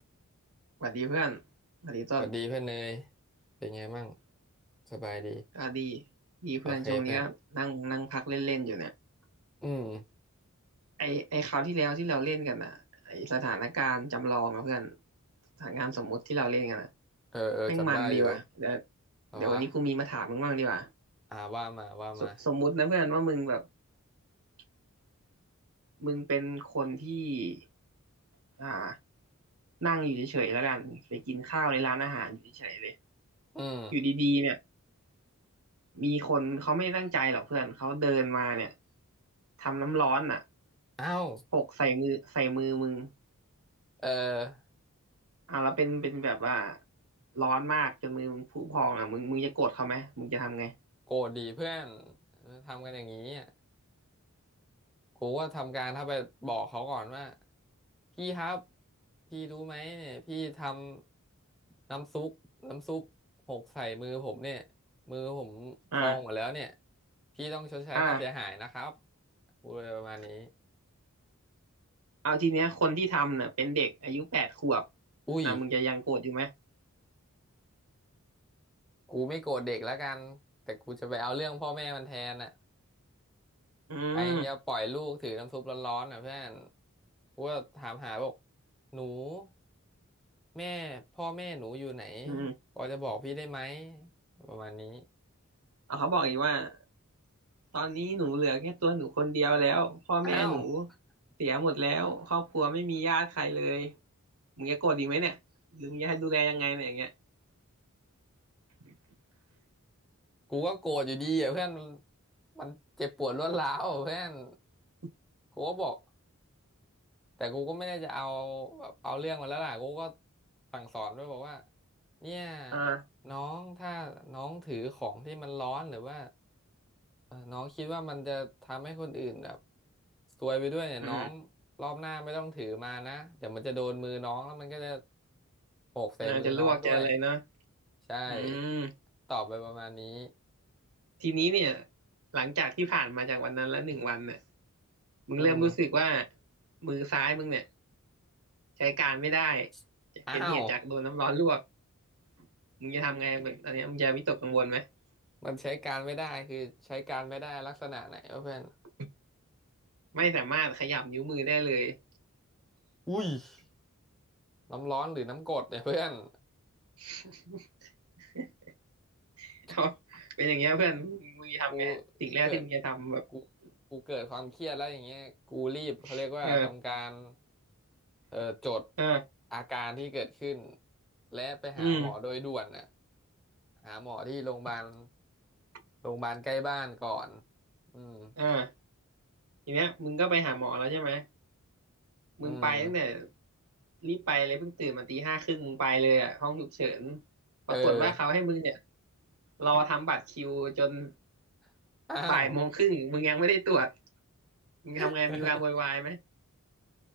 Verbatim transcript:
สวัสดีเพื่อนสวัสดีต้นสวัสดีเพื่อนเนยเป็นไงมั่งสบายดีอ่าดีดีโอเพื่อนเคช่วงเนี้ยเพื่อนนั่งนั่งพักเล่นๆอยู่เนี่ยอืมไอไอคราวที่แล้วที่เราเล่นกันอ่ะไอสถานการณ์จำลองอะเพื่อนสถานการณ์สมมุติที่เราเล่นกันอะเออเออแม่งมัจำได้อยู่นดีว่ะเดี๋ยวเดี๋ยววันเอาวะนี้กูมีมาถามมึงบ้างดีกว่าอ่าว่ามาว่าสมาสมมุตินะเพื่อนว่ามึงแบบมึงเป็นคนที่อ่านั่งอยู่เฉยๆแล้วกันไปกินข้าวในร้านอาหารอยู่เฉยๆเลยอืมอยู่ดีๆเนี่ย มีคนเขาไม่ตั้งใจหรอกเพื่อนเขาเดินมาเนี่ยทำน้ำร้อนอ่ะอ้าวหกใส่มือใส่มือมึงเอออ่าแล้วเป็นเป็นแบบว่าร้อนมากจนมือมึงผุพองอ่ะมึงมึงจะโกรธเขาไหมมึงจะทำไงโกรธดีเพื่อนทำกันอย่างนี้อ่ะกูว่าทำการถ้าไปบอกเขาก่อนว่าพี่ครับพี่รู้ไหมเนี่ยพี่ทำน้ำซุปน้ำซุปหกใส่มือผมเนี่ยมือผมพองหมอ่าดแล้วเนี่ยพี่ต้องชดใช้ค่าเสียอ่าหายนะครับพูดไปประมาณนี้เอาทีเนี้ยคนที่ทำเนี่ยเป็นเด็กอายุแปดขวบอุ้ยอ่ามึงจะยังโกรธอยู่ไหมกูไม่โกรธเด็กแล้วกันแต่กูจะไปเอาเรื่องพ่อแม่มันแทนอ่ะอืใครจะมปล่อยลูกถือน้ำซุปร้อนๆอ่ะเพื่อนกูก็ถามหาบอกหนูแม่พ่อแม่หนูอยู่ไหนอืมพอจะบอกพี่ได้ไหมประมาณนี้เอาเขาบอกอีกว่าตอนนี้หนูเหลือแค่ตัวหนูคนเดียวแล้วพ่อแม่อ้าวหนูเสียหมดแล้วครอบครัวไม่มีญาติใครเลยมึงจะโกรธอีกไหมเนี่ยหรือมึงจะให้ดูแลยังไงเนี่ยอย่างเงี้ย กูก็โกรธอยู่ดีอ่ะเพื่อนมันมันเจ็บปวดรวดร้าวอ่ะเพื่อนกูก็บอกแต่กูก็ไม่ได้จะเอาแบบเอาเรื่องมาแล้วล่ะกูก็สั่งสอนด้วยบอกว่าเนี่ยอ่าน้องถ้าน้องถือของที่มันร้อนหรือว่าเอ่อน้องคิดว่ามันจะทำให้คนอื่นแบบซวยไปด้วยเนี่ยน้องอืมรอบหน้าไม่ต้องถือมานะเดี๋ยวมันจะโดนมือน้องแล้วมันก็จะโขกใส่มืออาจจะลวกจะน้องด้วยอะไรนะใช่อืมตอบไปประมาณนี้ทีนี้เนี่ยหลังจากที่ผ่านมาจากวันนั้นแล้วหนึ่งวันเนี่ยมึงอืเริ่มรู้สึกมว่ามือซ้ายมึงเนี่ยใช้การไม่ได้อ้าเป็นเหวตุจากโดนน้ำร้อนลวกมึงจะทำไงแบบตอนนี้มึงจะวิตกกังวลไหมมันใช้การไม่ได้คือใช้การไม่ได้ลักษณะไหนวะเพื่อนไม่สามารถขยับนิ้วมือได้เลยอุ้ยน้ำร้อนหรือน้ำกรดเนี่ยเพื่อนเอาเป็นอย่างเงี้ยเพื่อนมึงจะกูทำไงสิ่งแรกเกิดที่มึงจะทำแบบกูกูเกิดความเครียดแล้วอย่างเงี้ยกูรีบเขาเรียกว่าทำเออการเอ่อจดเอออาการที่เกิดขึ้นและไปหาหมอโดอืมยด่วนน่ะหาหมอที่โรงพยาบาลโรงพยาบาลใกล้บ้านก่อนอืมอ่าทีเนี้ยมึงก็ไปหาหมอแล้วใช่ไหมอืมึงไปตั้งแต่มรีบไปเลยเพิ่งตื่นมาตีห้าครึ่งมึงไปเลยอ่ะห้องฉุกเฉินปเอรากฏว่าเขาอให้มึงเนี่ยรอทำบัตรคิวจนอ้าว บ่ายโมงครึ่งมึงยังไม่ได้ตรวจมึงทำไงมีการโว ยวายไหม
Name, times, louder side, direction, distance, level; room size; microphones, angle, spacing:
voice 1, 0.8-1.4 1.8-2.3 5.5-6.0 6.4-8.9 11.0-12.8 13.0-14.9 15.6-16.9 17.7-18.8 19.3-20.9 22.2-23.6 26.0-27.6 28.6-28.9 29.8-32.9 33.9-34.6 35.9-38.7 39.6-40.4 41.5-43.1 45.5-46.8 47.3-50.7 65.9-66.1 67.9-68.2 72.2-74.8 75.4-76.5 83.9-84.5 92.2-92.5 95.9-96.8 97.7-100.9 101.4-103.9 104.6-105.4 105.7-107.1 108.9-109.0 122.7-123.0 131.0-131.3 136.2-137.4 138.3-138.9 141.2-141.8 142.3-144.4 145.3-146.2 146.8-147.6 148.8-149.7 150.3-151.6 152.8-154.8 160.1-162.0 167.0-167.6 168.2-168.5 169.4-173.2 176.1-176.7 179.0-179.2 181.8-182.1 188.4-188.7 189.7-191.2 192.4-193.3 194.0-197.2 197.8-198.8 199.6-201.1 202.3-203.9 204.8-206.2, right 4 dB, 90° right, 1.2 m, -30 dB
voice 2, 2.2-3.1 3.6-4.1 4.9-5.4 6.6-7.2 9.6-10.0 17.3-18.4 19.3-19.7 21.3-22.4 33.5-33.9 41.0-41.4 44.0-44.6 51.1-52.1 52.4-53.5 55.2-57.3 58.2-58.6 59.3-61.0 61.9-62.4 62.6-63.1 63.5-64.6 65.1-65.7 66.0-66.7 67.4-69.0 69.6-70.5 75.3-75.6 79.1-80.4 80.7-82.5 84.1-86.7 87.4-88.4 88.9-89.5 90.5-92.5 92.8-94.1 94.4-95.0 100.2-100.7 110.5-112.0 112.5-114.5 115.6-116.0 117.4-120.1 120.7-121.6 122.2-122.8 123.2-126.3 127.3-129.6 130.4-131.5 131.8-135.0 135.9-137.1 138.1-138.6 139.3-140.3 145.4-145.7 150.3-150.7 155.4-158.7 163.1-163.6 164.7-166.3 171.7-172.0 172.4-172.7 173.3-173.4 173.9-177.3 178.3-178.9 179.5-180.7 181.3-182.9 183.8-185.1 186.0-187.4 187.9-188.3 192.4-192.9 197.7-198.1 202.1-202.6 204.9-205.5, equal, ahead, 0.9 m, -36 dB
4.4 x 2.8 x 4.1 m
head